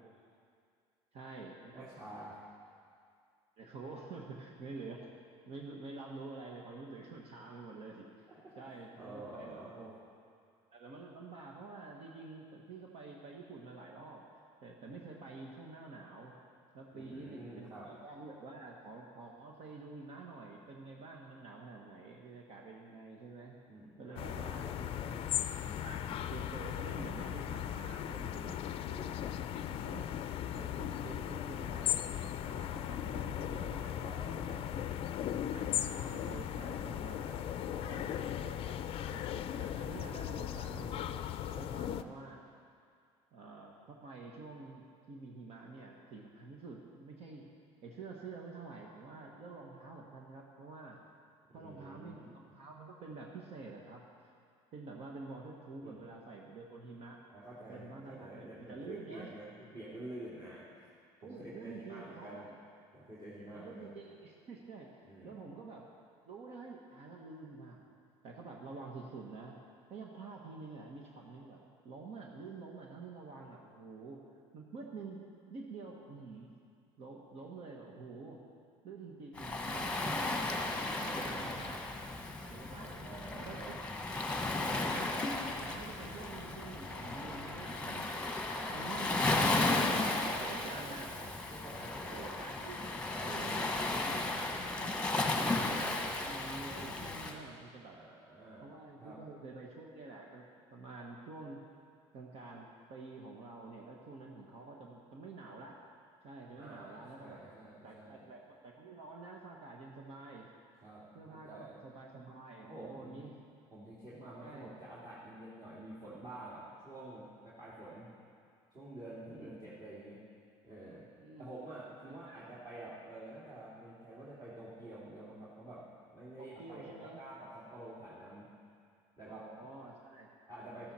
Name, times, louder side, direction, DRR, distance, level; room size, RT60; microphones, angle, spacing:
voice 1, 1.1-1.9 3.6-8.0 8.6-10.0 10.7-14.2 14.6-16.3 16.7-23.5 24.0-25.0 25.8-29.2 29.7-30.1 30.5-31.9 32.2-35.0 35.5-37.2 37.9-38.0 38.4-38.8 39.0-39.3 39.6-41.2 41.5-42.4 43.3-47.5 47.8-51.0 51.5-54.0 54.7-57.2 57.7-59.3 61.2-62.6 63.5-64.9 65.2-65.8 66.2-67.8 68.2-69.6 69.9-74.2 74.5-75.2 75.5-76.5 77.0-78.4 78.8-80.6 81.0-81.8 82.4-83.8 84.9-85.2 85.6-88.3 88.7-90.1 90.4-91.1 92.1-92.9 93.2-94.9 95.4-98.0 98.6-100.4 100.7-101.6 102.1-105.8 106.2-107.4 107.8-110.5 111.1-113.3 114.4-114.7 119.3-119.5 121.2-121.5 122.1-122.4 126.4-127.2 129.3-130.3, right 3 dB, 55° right, -1 dB, 1.4 m, -48 dB
voice 2, 1.7-2.4 8.3-9.9 16.9-17.9 23.7-25.3 25.6-26.2 34.0-34.2 34.5-34.6 36.5-38.3 51.5-52.3 55.8-56.0 57.3-60.6 61.2-62.4 62.9-63.9 65.0-65.3 81.2-81.6 83.0-83.8 88.5-88.8 89.1-89.3 90.1-92.3 94.8-95.1 97.9-98.7 99.0-99.2 106.6-108.3 110.8-111.8 112.6-113.2 113.7-118.1 118.7-120.2 120.6-121.0 121.4-125.8 126.1-128.5 129.2-129.5 130.5-130.9, right 1 dB, 35° right, -9 dB, 2.9 m, -49 dB
sound 1, 24.2-42.0, left 10 dB, 50° left, 0.5 m, -37 dB
Waves surf, 79.4-97.3, left 2 dB, 10° left, 1.3 m, -35 dB
13.5 x 13.0 x 4.3 m, 2.2 s
cardioid pair, 120°, 12 cm